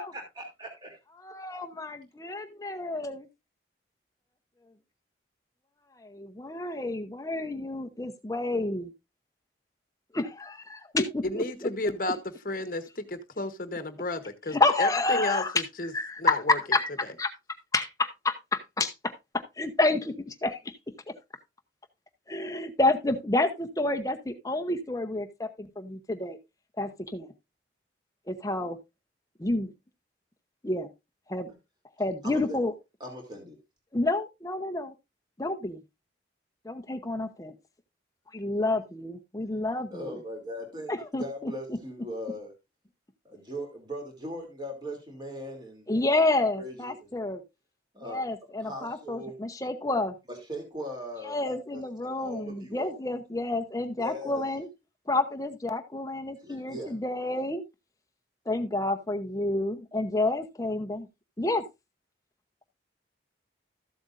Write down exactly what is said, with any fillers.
Oh my goodness. Why? Why? Why are you this way? It needs to be about the friend that sticketh closer than a brother, because everything else is just not working today. Thank you, Jackie. That's the that's the story. That's the only story we're accepting from you today, Pastor Ken. It's how you, yeah, have had beautiful. I'm offended. No, no, no, no. Don't be. Don't take on offense. We love you. We love you. Oh my God! Thank, God bless you, uh, George, Brother Jordan. God bless you, man. And yes, Pastor. Uh, yes, and Apostle Mashekwa. Mashekwa. Yes, in the room. Yes, yes, yes. And Jacqueline, yes. Prophetess Jacqueline is here yeah. today. Thank God for you. And Jazz came back. Yes.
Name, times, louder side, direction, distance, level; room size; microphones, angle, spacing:
voice 1, 0.0-0.9 32.5-32.6 33.0-33.6 39.9-40.9 41.2-42.5 43.2-46.0 46.6-47.1 47.9-48.2 48.6-49.3 50.3-51.8 52.1-53.0 54.0-54.4 56.4-56.9, equal, 25° right, 2.8 m, -39 dB
voice 2, 1.2-3.3 6.0-8.9 10.1-11.0 11.3-11.7 14.5-15.5 15.9-16.9 17.2-17.3 17.7-20.8 22.3-26.4 26.8-27.3 28.3-28.8 29.4-29.7 30.6-30.9 31.3-31.5 32.0-32.7 33.9-34.9 35.4-35.8 36.6-37.5 38.3-40.2 40.9-41.5 45.9-47.4 48.0-50.1 51.2-54.7 55.1-57.6 58.5-61.1 61.4-61.6, left 2 dB, 20° left, 0.7 m, -29 dB
voice 3, 11.2-12.2 12.4-15.9 16.2-16.6, left 2 dB, 45° left, 1.1 m, -32 dB
13.5 x 7.8 x 2.5 m
head